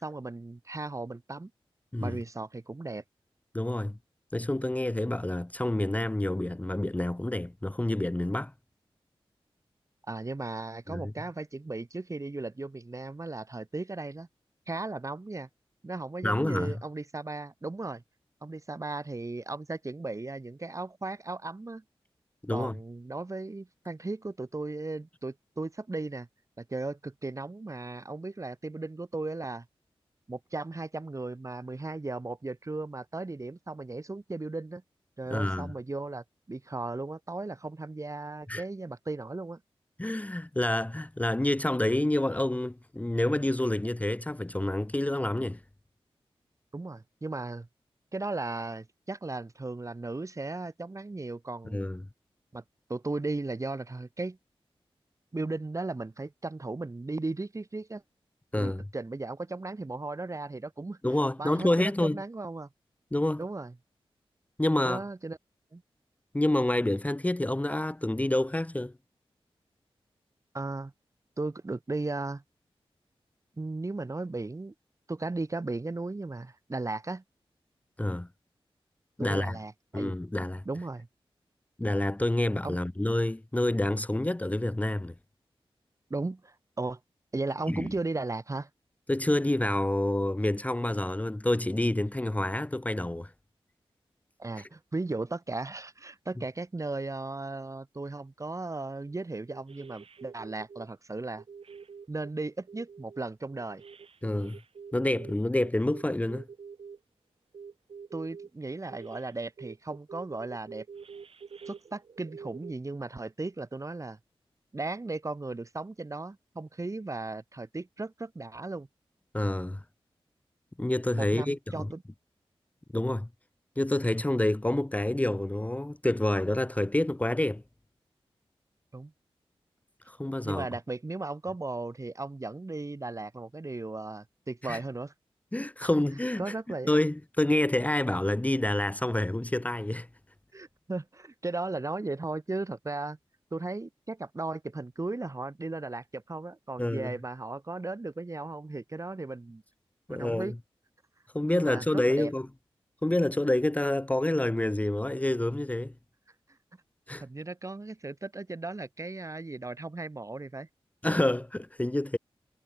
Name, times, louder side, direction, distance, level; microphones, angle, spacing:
voice 1, 0.0-1.5 2.0-3.0 10.1-14.3 14.7-15.5 15.8-18.0 18.4-21.8 22.5-26.3 26.6-29.6 30.3-34.8 35.2-39.6 46.7-47.7 48.1-51.9 52.5-52.6 52.9-54.4 55.3-58.0 58.5-61.0 61.4-62.7 63.4-63.7 64.8-65.4 65.7-65.8 70.5-70.9 71.4-72.4 73.6-74.7 75.1-77.2 79.2-80.1 80.6-81.1 82.6-82.8 86.1-87.0 87.3-88.7 94.4-101.4 102.1-103.8 108.1-110.9 111.7-114.2 114.7-118.9 121.2-122.0 128.9-129.1 130.4-135.1 135.8-135.9 136.4-136.9 140.5-143.2 143.5-149.6 150.1-150.5 151.4-152.3 157.2-160.7, right 2 dB, 35° right, 2.6 m, -36 dB
voice 2, 3.5-4.0 4.3-8.5 10.9-11.0 16.2-16.7 22.4-22.7 35.3-35.7 38.5-38.6 40.0-45.6 51.7-52.0 58.5-58.8 61.0-62.2 63.1-63.4 64.6-65.0 66.3-68.9 78.0-78.3 79.2-79.6 79.9-80.6 81.8-85.1 87.7-87.9 89.1-93.3 104.2-104.6 104.9-106.5 119.3-119.8 120.8-121.9 122.9-123.3 123.8-127.6 130.1-130.7 134.7-134.8 135.5-136.5 136.9-140.1 146.8-147.1 150.1-150.5 151.3-152.5 153.0-155.9 157.1-157.2 161.0-162.2, left 1 dB, 15° left, 1.5 m, -28 dB
sound 1, 99.1-99.2 99.5-100.9 101.4-102.3 102.7-107.0 107.5-108.5 108.9-109.3 109.6-112.7, right 6 dB, 80° right, 1.9 m, -47 dB
wide cardioid pair, 95°, 10 cm